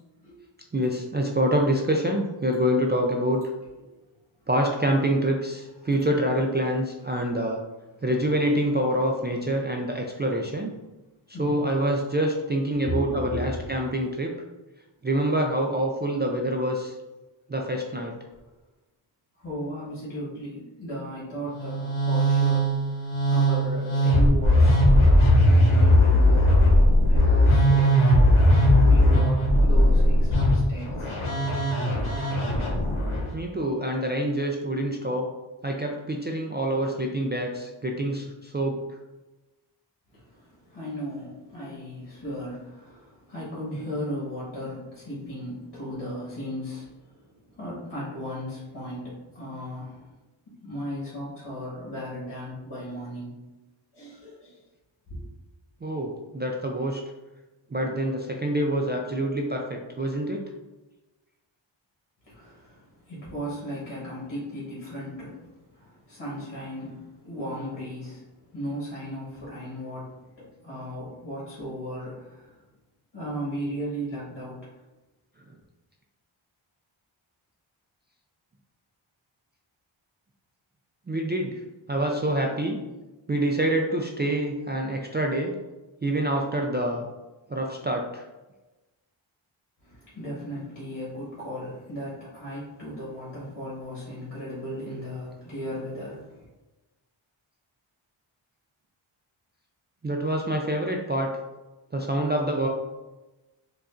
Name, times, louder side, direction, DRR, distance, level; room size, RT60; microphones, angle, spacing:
voice 1, 0.7-3.4 4.5-7.6 8.0-10.7 11.3-14.3 15.0-16.9 17.5-18.1 33.3-35.3 35.6-38.8 55.8-57.0 57.7-60.4 81.1-81.6 81.9-82.8 83.3-85.6 86.0-87.0 87.5-88.2 100.0-101.4 101.9-102.7, right 1 dB, 25° right, 0 dB, 0.3 m, -26 dB
voice 2, 12.9-13.5 19.4-23.0 23.3-25.1 25.4-28.2 28.9-31.2 40.1-46.9 47.1-47.2 47.5-50.0 50.6-53.3 53.9-54.6 55.1-55.2 62.3-68.2 68.5-72.5 73.1-74.7 89.8-96.5, equal, 60° left, -7 dB, 1.5 m, -36 dB
Musical instrument, 21.5-33.3, equal, 75° left, 1.0 m, -19 dB
4.8 x 2.4 x 2.5 m, 1.1 s
wide cardioid pair, 65°, 49 cm